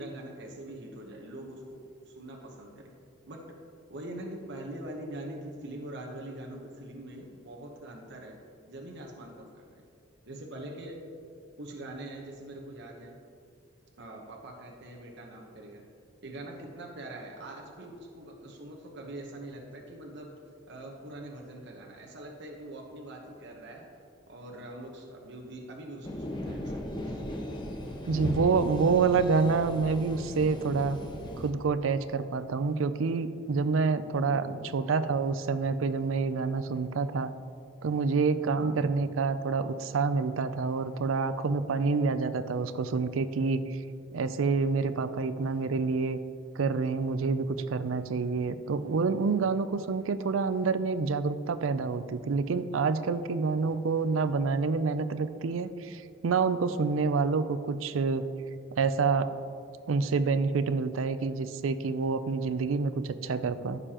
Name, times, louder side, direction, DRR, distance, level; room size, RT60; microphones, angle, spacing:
voice 1, 0.0-2.9 3.3-3.4 3.9-8.4 8.6-9.6 10.2-10.9 11.6-13.2 14.0-15.8 16.2-20.3 20.7-23.9 24.3-27.2 34.4-34.5 38.6-38.9, right 1 dB, 60° right, 0 dB, 1.0 m, -43 dB
sound 1, 26.0-31.5, equal, 25° left, 0.9 m, -37 dB
voice 2, 28.1-31.0 31.4-34.4 34.7-37.3 37.8-43.8 44.1-46.2 46.6-58.3 58.8-59.3 59.9-63.8, right 4 dB, 85° right, 12 dB, 0.4 m, -27 dB
15.0 x 6.7 x 2.9 m, 2.4 s
head